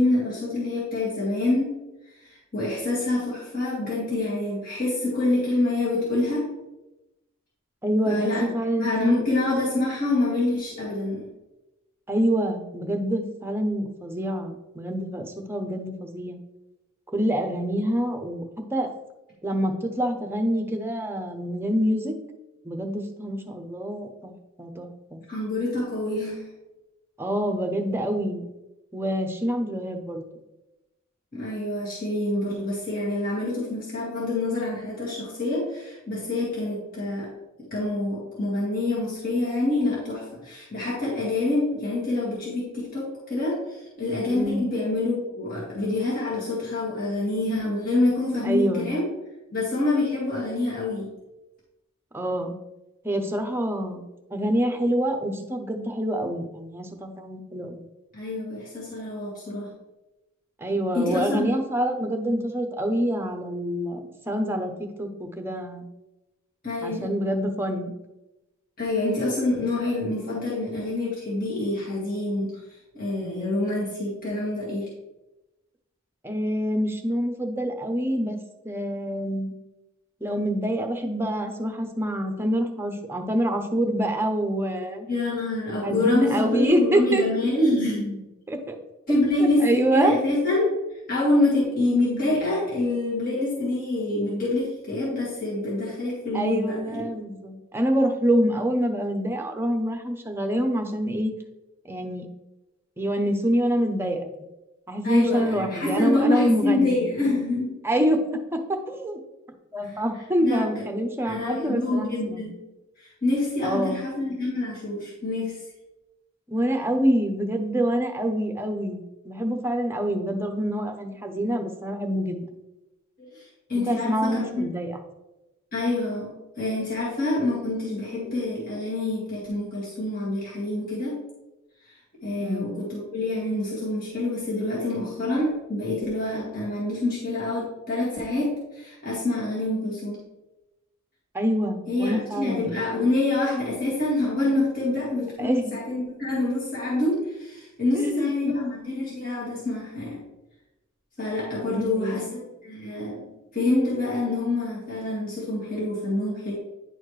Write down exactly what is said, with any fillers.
من الأصوات اللي هي بتاعت زمان، وإحساسها تحفة بجد، يعني بحس كل كلمة هي بتقولها. ايوه تحسي فلا، فعلا أنا انتي. ممكن أقعد أسمعها وما ملش أبدا. ايوه بجد فعلا فظيعه بجد، صوتها بجد فظيع. كل اغانيها، وحتى لما بتطلع تغني كده من غير ميوزك، بجد صوتها ما شاء الله تحفه تحفه. حنجرتها قوية. اه بجد قوي. وشيرين عبد الوهاب برضو. أيوة شيرين برضو، بس يعني اللي عملته في نفسها بغض النظر عن حياتها الشخصية، بس هي كانت آه، كانوا مغنية مصرية يعني، لا تحفة. ده حتى الأجانب، يعني انت لو بتشوفي التيك توك كده، الأجانب امم. بيعملوا فيديوهات على صوتها وأغانيها من غير ما يكونوا فاهمين ايوه. الكلام، بس هما بيحبوا أغانيها قوي. اه هي بصراحه اغانيها حلوه وصوتها بجد حلو قوي، يعني هي صوتها فعلا حلو قوي. أيوة بإحساسها روعة بصراحة. ايوه انت أصلا واغانيها فعلا بجد انتشرت قوي على الساوندز على تيك توك وكده، أيوة. عشان بجد فن. أيوة انت أصلا نوعك المفضل من الأغاني اللي بتحبيه ايه؟ حزين، آه، رومانسي، الكلام ده ايه؟ آه مش نوع مفضل قوي، بس آه لو متضايقة بحب أروح أسمع تامر عاشور، تامر عاشور بقى يا نهار أبيض، وحزين رامي قوي. صبري ورامي جمال. في بلاي ليست كده أيوة. اساسا، اول ما تبقي متضايقه البلاي ليست دي بتجيب لك اكتئاب، بس بتدخلك في المود أيوة بقى. بالظبط، أنا بروح لهم أول ما ببقى متضايقة أروح رايحة مشغلاهم، عشان إيه يعني يونسوني وأنا متضايقة كده، أحس إني مش أنا ايوه لوحدي، حاسه أنا ان و... هم أنا حاسين والمغني. بيا. أيوة. طبعا لا ما بجد بتكلمش مع انا حد، بس بحبهم أنا بسمع. جدا. نفسي احضر اه حفله لتامر عاشور، نفسي. وانا قوي بجد، وانا قوي قوي بحبه فعلا قوي بجد، رغم ان هو اغاني حزينه بس انا بحبه جدا. ممكن انتي اسمعه عارفه وانا مش كمان. متضايقه حتى. ايوه انتي عارفه ما كنتش بحب الاغاني بتاعت ام كلثوم وعبد الحليم وكده، آه امم. وكنت بقول يعني ان صوتهم مش حلو، بس دلوقتي مؤخرا بقيت اللي هو انا ما عنديش مشكله اقعد ثلاث ساعات اسمع اغاني ام كلثوم. هي هي وانا اصلا فعلا. هتبقى اغنيه واحده اساسا، عقبال ما بتبدا بتكون ساعتين مثلا ونص عدوا، النص ساعه دي بقى ما عنديش فيها اقعد اسمعها يعني. فلا دي برضو حقيقة. حسيت، آه، فهمت بقى ان هما فعلا صوتهم حلو وفنهم حلو.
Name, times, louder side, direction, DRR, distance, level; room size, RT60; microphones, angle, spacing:
voice 1, 0.0-1.7 2.2-6.4 8.1-8.4 8.8-11.3 25.3-26.4 31.3-37.3 37.7-49.0 49.5-51.1 58.1-59.7 60.9-61.5 66.6-67.1 68.8-72.5 72.9-74.9 85.1-88.2 89.1-90.7 91.1-97.0 105.0-107.8 110.4-110.8 111.2-112.5 113.0-115.6 123.2-124.6 125.7-131.2 132.2-140.2 141.9-150.2 151.2-156.5, left 2 dB, 40° left, -6 dB, 1.8 m, -26 dB
voice 2, 7.8-9.2 12.1-16.4 17.1-18.4 18.7-18.9 19.4-22.1 22.6-24.3 24.6-25.2 27.2-28.4 28.9-30.3 44.3-44.6 48.4-48.9 52.1-52.5 53.0-54.0 54.3-57.8 60.6-65.8 66.8-67.9 76.2-78.4 78.6-79.5 80.2-85.1 85.8-87.2 88.5-88.8 89.4-90.2 96.3-101.3 101.8-102.3 103.0-104.3 104.9-107.0 107.8-108.6 108.9-109.2 109.7-112.4 113.6-114.0 116.5-122.5 123.9-125.0 132.4-132.8 141.3-142.7 145.4-145.7 147.9-148.3 151.7-152.3, equal, 10° right, 5 dB, 0.7 m, -26 dB
9.9 x 4.2 x 3.2 m, 0.97 s
head